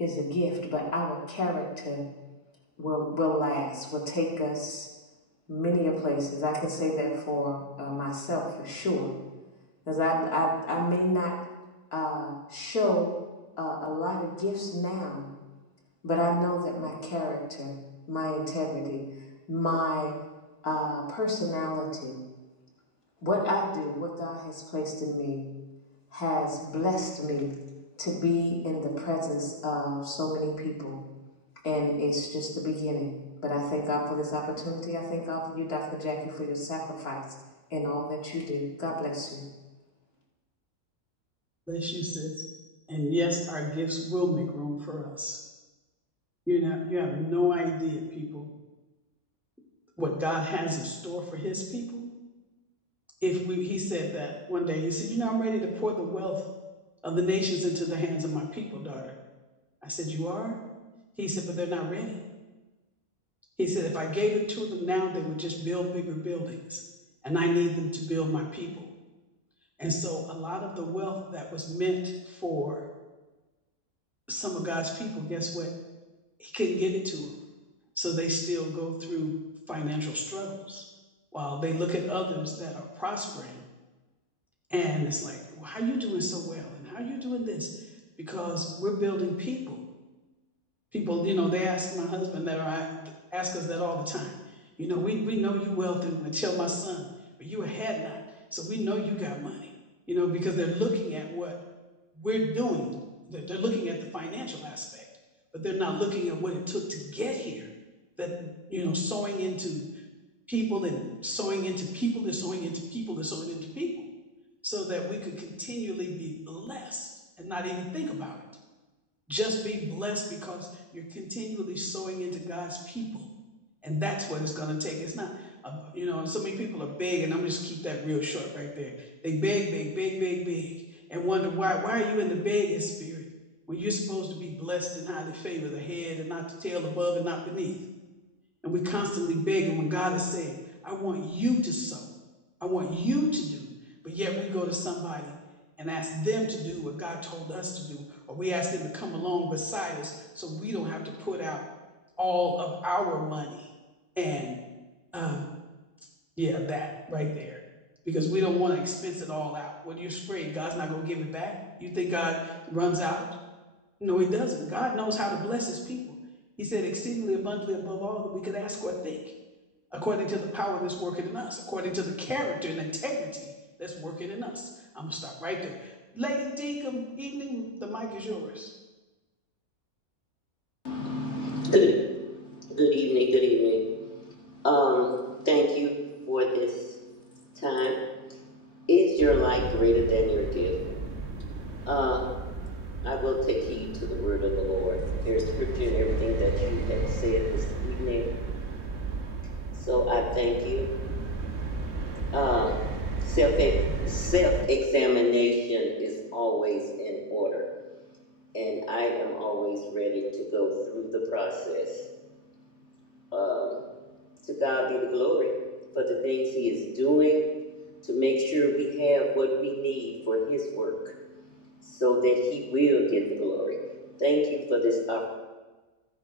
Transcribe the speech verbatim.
is a gift, but our character will, will last, will take us many places. I can say that for uh, myself for sure, because I, I, I may not uh, show uh, a lot of gifts now, but I know that my character, my integrity, my uh, personality, what I do, what God has placed in me, has blessed me to be in the presence of so many people. And it's just the beginning. But I thank God for this opportunity. I thank God for you, Doctor Jackie, for your sacrifice and all that you do. God bless you. Bless you, sis. And yes, our gifts will make room for us. You know, you have no idea, people, what God has in store for his people. If we, he said that one day, he said, you know, I'm ready to pour the wealth of the nations into the hands of my people, daughter. I said, you are? He said, but they're not ready. He said, if I gave it to them now, they would just build bigger buildings, and I need them to build my people. And so a lot of the wealth that was meant for some of God's people, guess what? He couldn't give it to them. So they still go through financial struggles while they look at others that are prospering. And it's like, well, how are you doing so well? And how are you doing this? Because we're building people. People, you know, they ask my husband that, or I ask us that all the time. You know, we, we know you wealthy, and I tell my son, but you a had not. So we know you got money, you know, because they're looking at what we're doing. They're, they're looking at the financial aspect, but they're not looking at what it took to get here. That, you know, sowing into people and sowing into people and sowing into people and sowing into people, so that we could continually be blessed and not even think about it. Just be blessed because you're continually sowing into God's people. And that's what it's going to take. It's not, uh, you know, so many people are big, and I'm just keep that real short right there. They beg, beg, beg, beg, beg, and wonder why, why are you in the begging spirit when you're supposed to be blessed and highly favored, the head and not the tail, above and not beneath? And we constantly begging when God is saying, I want you to sow. I want you to do. But yet we go to somebody and ask them to do what God told us to do, or we ask them to come along beside us so we don't have to put out all of our money. And um, yeah, that right there, because we don't want to expense it all out. What are you afraid? God's not going to give it back? You think God runs out? No, he doesn't. God knows how to bless his people. He said exceedingly abundantly above all that we could ask or think, according to the power that's working in us, according to the character and integrity that's working in us. I'm going to stop right there. Lady D, good evening. The mic is yours. Good, good evening, good evening. Um, thank you for this time. Is your light greater than your gift? Uh, I will take heed to the word of the Lord. There's scripture in everything that you have said this evening. So I thank you. Uh, self, self-examination is always in order. And I am always ready to go through the process. Um, to God be the glory for the things he is doing to make sure we have what we need for his work, so that he will get the glory. Thank you for this opportunity.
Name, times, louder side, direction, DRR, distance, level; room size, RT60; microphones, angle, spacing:
voice 1, 0.0-2.1 2.8-4.9 5.5-9.1 9.9-11.4 11.9-13.1 13.6-15.3 16.0-17.8 18.1-19.0 19.5-20.2 20.6-22.2 23.2-25.5 26.1-27.5 28.0-31.0 31.6-33.1 33.4-37.2 37.7-39.5, left 1 dB, 90° left, -1 dB, 2.8 m, -29 dB
voice 2, 41.7-42.4 42.9-45.4 46.5-48.5 50.0-52.0 53.2-56.4 57.0-59.1 59.8-60.6 61.2-62.1 63.6-66.8 67.2-68.9 69.8-72.8 74.3-75.7 76.4-77.3 77.9-79.3 79.7-80.8 81.3-83.6 84.7-87.7 88.3-89.8 90.9-97.1 97.4-98.2 98.5-99.7 100.1-101.5 102.1-103.0 103.3-105.0 105.5-107.7 108.2-109.9 110.5-114.1 114.6-117.1 117.4-118.4 119.3-120.7 120.9-123.3 123.8-133.2 133.7-137.7 138.6-140.6 140.8-142.1 142.6-143.7 144.0-145.3 145.8-151.6 152.2-153.7 154.2-154.6 155.1-155.5 156.4-157.6 158.0-161.5 161.8-163.3 164.0-166.1 166.6-169.2 169.9-173.5 173.8-174.7 174.9-178.7, left 1 dB, ahead, -2 dB, 2.9 m, -31 dB
voice 3, 180.8-183.8 184.4-186.0 186.3-186.9 187.5-188.0 188.3-188.4 188.9-190.8 191.9-192.2 193.0-195.0 195.2-198.3 199.8-200.9 202.3-202.8 203.2-207.6 208.5-212.0 213.3-213.8 214.5-215.5 215.9-217.4 218.0-221.1 221.9-223.8 224.2-225.3, left 1 dB, 50° left, -1 dB, 3.0 m, -26 dB
Howling Wind Ambience, 189.2-204.7, right 3 dB, 50° right, 1.5 m, -32 dB
28.5 x 10.0 x 3.7 m, 1.2 s
omnidirectional pair, 1.5 m